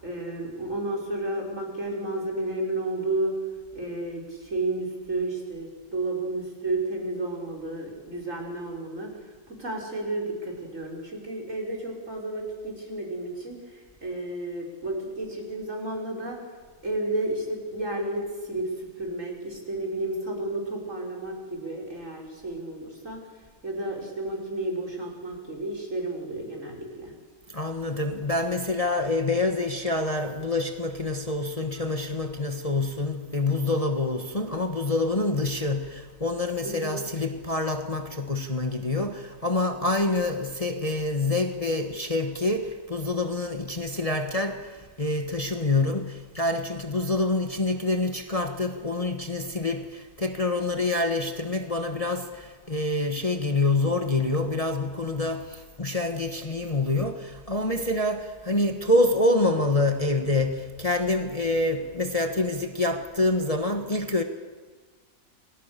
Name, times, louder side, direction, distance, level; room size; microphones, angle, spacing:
voice 1, 0.0-3.3 3.7-16.4 16.8-27.1 36.6-37.0, right 2 dB, 55° right, 6.2 m, -32 dB
voice 2, 27.5-64.2, left 2 dB, 25° left, 1.5 m, -26 dB
29.5 x 25.5 x 6.9 m
omnidirectional pair, 1.6 m